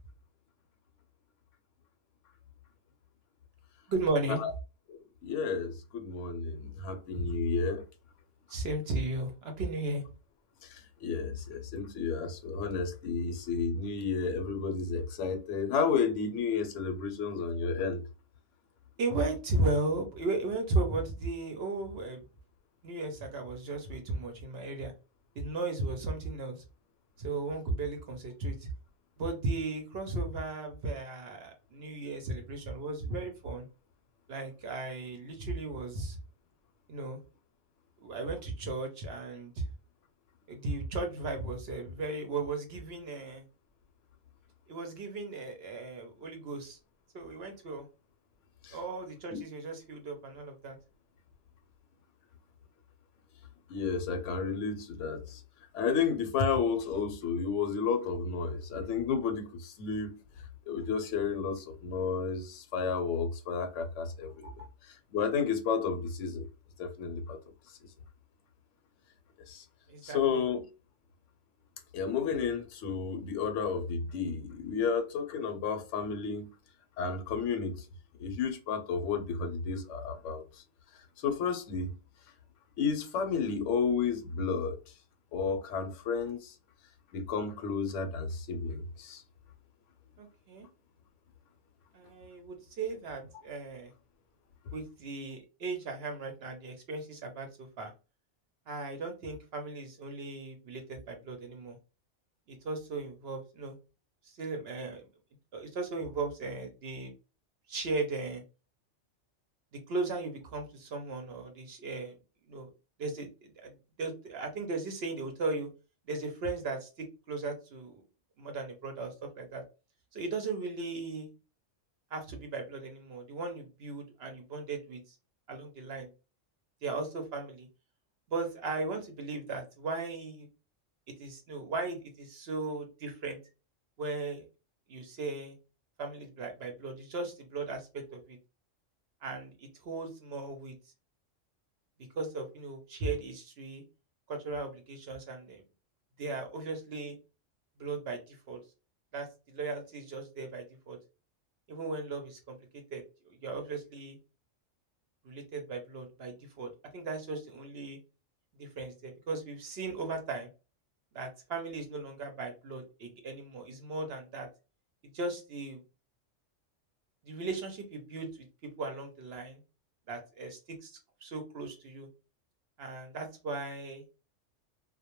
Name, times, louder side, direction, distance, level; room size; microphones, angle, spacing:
voice 1, 3.9-4.4 8.5-10.0 19.0-22.2 22.8-24.9 25.4-26.6 27.2-28.7 29.2-33.7 34.3-36.2 36.9-37.2 38.0-39.6 40.5-43.4 44.7-46.8 47.1-47.9 48.7-50.8 64.4-64.7 69.9-70.5 90.2-90.7 91.9-93.9 94.7-97.9 98.7-101.8 102.5-103.8 104.2-105.1 105.5-107.1 107.7-108.4 109.7-112.2 112.5-112.7 113.0-115.7 116.1-116.9 117.3-118.0 118.4-119.6 120.1-121.3 122.1-125.2 125.5-126.1 126.8-127.7 128.3-130.5 131.2-133.4 134.0-134.5 134.9-135.6 136.0-138.4 139.2-140.7 142.2-143.8 144.3-145.6 146.2-147.2 147.8-148.6 149.1-151.0 151.7-154.2 155.2-158.0 158.6-160.5 161.1-164.5 165.0-165.8 167.2-169.6 170.1-172.1 172.8-174.0, right 3 dB, 60° right, 0.8 m, -36 dB
voice 2, 5.2-7.8 10.6-18.0 48.6-48.8 49.3-49.4 53.7-55.4 55.7-60.2 60.7-64.5 65.1-66.4 66.8-67.4 69.5-69.6 70.0-70.6 71.9-76.5 77.0-77.8 78.2-80.6 81.2-81.9 82.8-84.8 85.3-86.5 87.1-89.2, left 5 dB, 75° left, 0.9 m, -32 dB
2.1 x 2.1 x 2.9 m
omnidirectional pair, 1.3 m